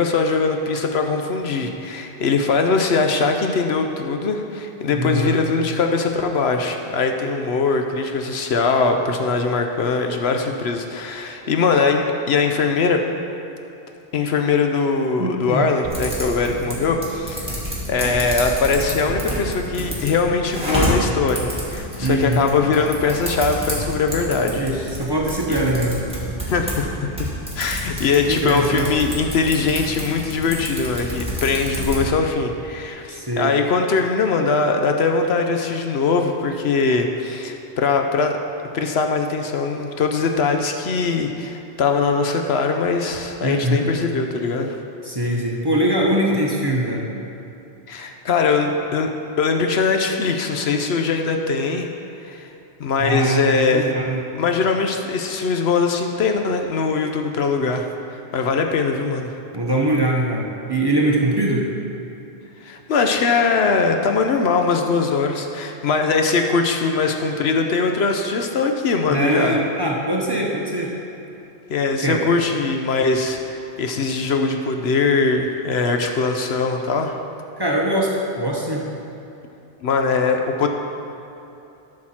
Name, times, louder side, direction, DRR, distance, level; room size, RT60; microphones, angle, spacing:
voice 1, 0.0-13.0 14.1-17.6 17.9-24.6 25.5-25.6 26.5-27.1 27.6-38.4 38.7-44.8 47.9-49.1 49.4-51.9 52.2-52.5 52.8-53.9 54.4-57.9 58.3-59.3 62.6-69.6 71.7-77.2 79.8-80.7, left 4 dB, 70° left, 4 dB, 0.9 m, -21 dB
voice 2, 4.9-5.4 15.2-15.7 22.0-22.5 24.5-26.0 28.3-28.8 33.1-33.5 43.4-43.8 45.0-47.0 53.0-54.2 59.5-61.7 69.1-70.9 72.0-72.2 77.6-78.8, right 1 dB, 25° right, -2 dB, 0.9 m, -22 dB
Typing, 15.8-32.1, equal, 5° right, 1.8 m, -29 dB
11.5 x 6.4 x 4.3 m, 2.9 s
omnidirectional pair, 1.2 m